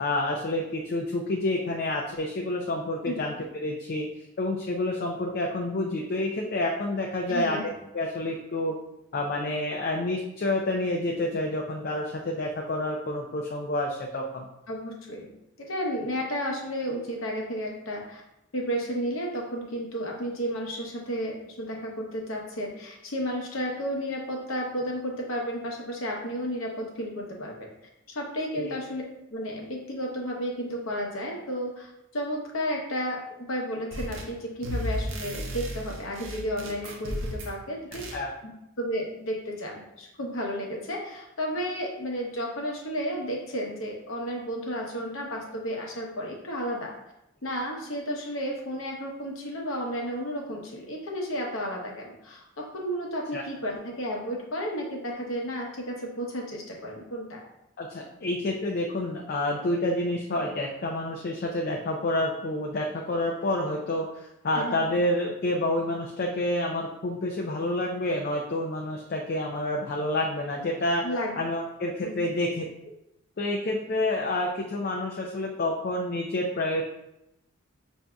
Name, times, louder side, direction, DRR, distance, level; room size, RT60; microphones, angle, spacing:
voice 1, 0.0-3.3 3.6-4.1 4.4-7.6 7.9-8.8 9.1-14.5 28.6-28.8 38.1-38.3 53.3-53.4 57.8-71.1 71.4-72.6 73.4-76.8, left 1 dB, 45° left, 0 dB, 0.4 m, -28 dB
voice 2, 7.3-7.7 14.7-15.3 15.6-18.2 18.5-27.7 28.1-29.0 29.3-38.5 38.8-46.9 47.4-57.4 64.5-64.9 71.0-71.3 72.0-72.2, equal, 75° left, -1 dB, 0.8 m, -32 dB
sound 1, 33.9-34.4 34.6-37.6 37.9-38.2, equal, 65° right, 0.6 m, -34 dB
6.0 x 2.6 x 2.3 m, 0.86 s
head